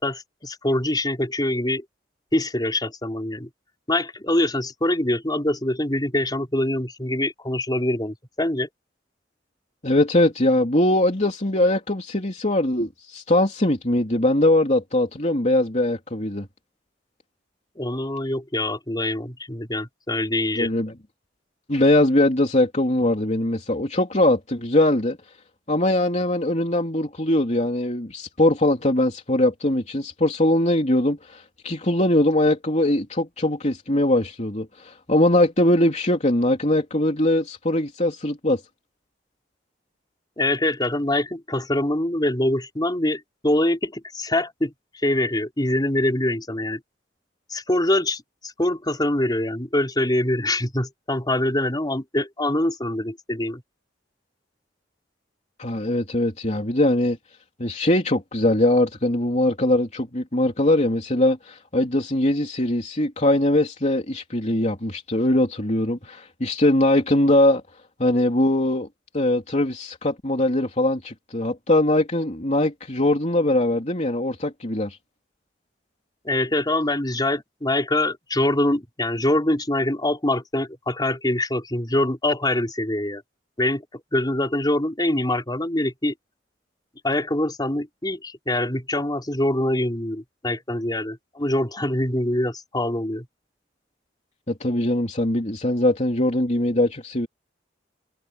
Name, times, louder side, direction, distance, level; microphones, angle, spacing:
voice 1, 0.0-1.8 2.3-3.5 3.9-8.7 17.8-20.7 40.4-46.8 47.5-53.6 76.2-83.2 83.6-83.8 84.1-86.1 87.0-93.3, left 1 dB, 25° left, 4.3 m, -24 dB
voice 2, 9.8-16.5 20.6-21.0 21.7-25.2 25.7-38.6 55.6-57.2 57.6-67.6 68.0-68.9 69.1-75.0 94.5-97.3, left 1 dB, 40° left, 3.3 m, -21 dB
head